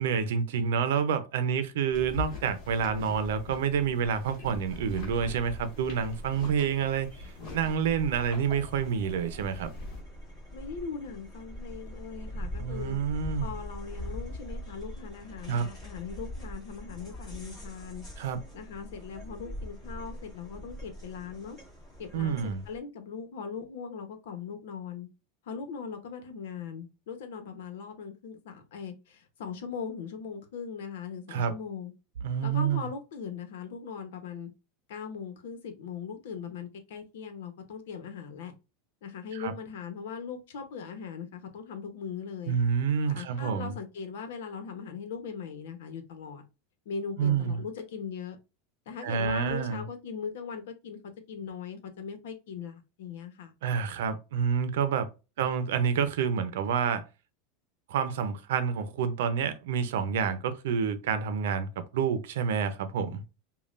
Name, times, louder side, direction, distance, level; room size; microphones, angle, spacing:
voice 1, 0.0-7.1 7.5-9.7 12.6-13.5 15.5-15.7 18.2-18.4 22.1-22.6 31.3-31.5 32.2-32.9 39.3-39.5 42.5-43.8 47.2-47.6 49.0-49.8 53.6-55.1 55.4-57.0 57.9-63.2, right 7 dB, 75° right, 0.7 m, -28 dB
sound 1, 1.9-10.0, left 4 dB, 35° left, 1.5 m, -43 dB
sound 2, 3.3-22.8, equal, 15° left, 2.1 m, -43 dB
voice 2, 10.5-13.0 13.4-18.0 18.5-21.6 22.0-25.1 25.4-31.9 32.4-34.5 34.9-38.5 39.0-42.6 43.1-46.4 46.8-48.4 48.9-53.5, left 6 dB, 75° left, 1.0 m, -40 dB
5.2 x 2.4 x 2.5 m
supercardioid pair, 175°, 0 cm